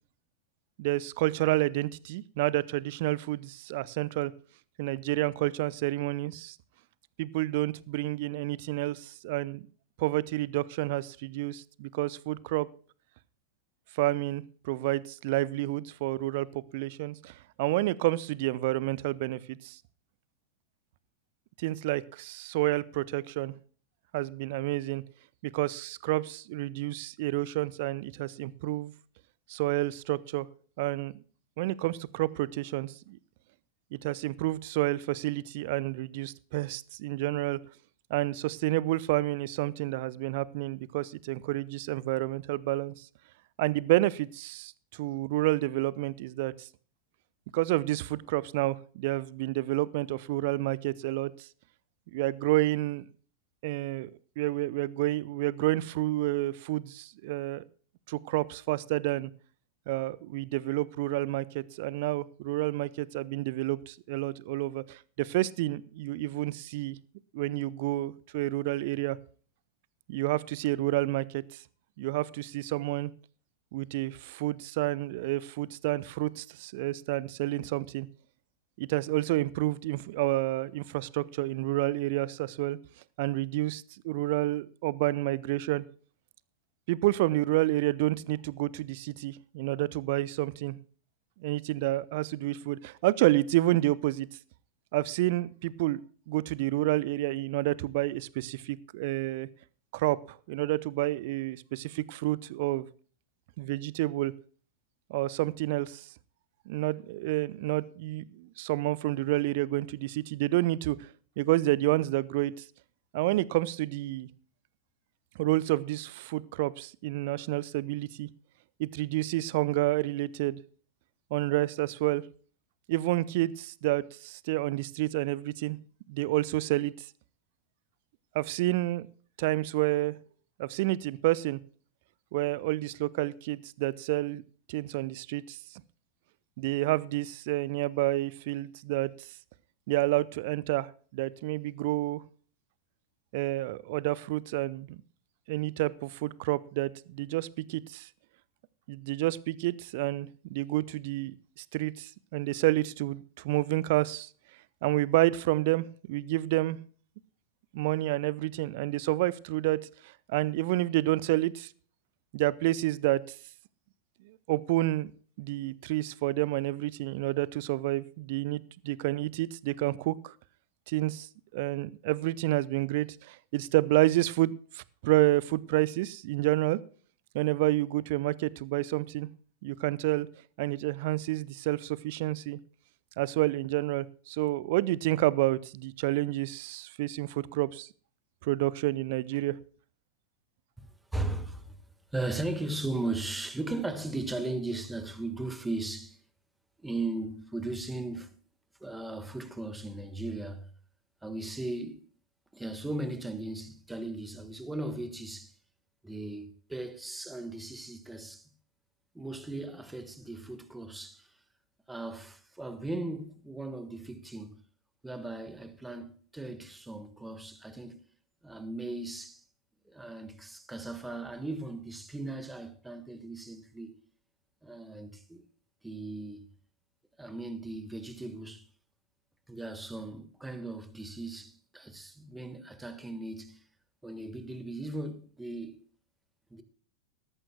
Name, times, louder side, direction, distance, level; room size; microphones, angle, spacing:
voice 1, 0.8-4.3 4.8-6.6 7.2-9.7 10.0-12.7 13.9-16.5 16.7-19.8 21.6-23.5 24.1-25.0 25.4-28.9 29.5-30.5 30.8-31.1 31.6-33.2 33.9-37.6 38.1-43.1 43.6-46.7 47.5-51.5 52.1-53.0 53.6-54.1 54.4-57.6 58.1-59.3 59.9-67.0 67.3-69.2 70.1-71.6 72.0-73.1 73.7-78.1 78.8-82.8 83.2-85.8 86.9-90.8 91.4-94.3 94.9-96.0 96.3-99.5 99.9-102.9 103.6-104.3 105.1-106.1 106.7-111.0 111.4-112.6 113.1-114.3 115.4-118.3 118.8-120.6 121.3-122.2 122.9-125.8 126.1-126.9 128.3-129.1 129.4-130.2 130.6-131.6 132.3-134.4 134.7-135.6 136.6-139.3 139.9-142.2 143.3-145.0 145.5-148.1 148.9-154.3 154.8-156.8 157.7-161.7 162.3-163.2 164.3-165.1 165.4-170.3 170.9-176.8 177.3-179.3 179.6-180.3 180.6-182.6 183.2-187.9 188.4-189.6, right 18 dB, 50° right, 0.5 m, -29 dB
voice 2, 190.8-191.8 192.1-196.2 196.8-198.4 198.8-200.7 201.2-202.0 202.5-205.5 206.0-208.5 209.1-211.3 211.9-214.6 215.0-218.0 218.4-219.4 219.8-224.0 224.6-225.4 225.8-226.5 227.2-228.7 229.5-233.6 234.0-235.9 236.5-236.6, right 2 dB, 5° right, 1.4 m, -37 dB
17.5 x 13.5 x 2.2 m
figure-of-eight pair, 90°, 0 cm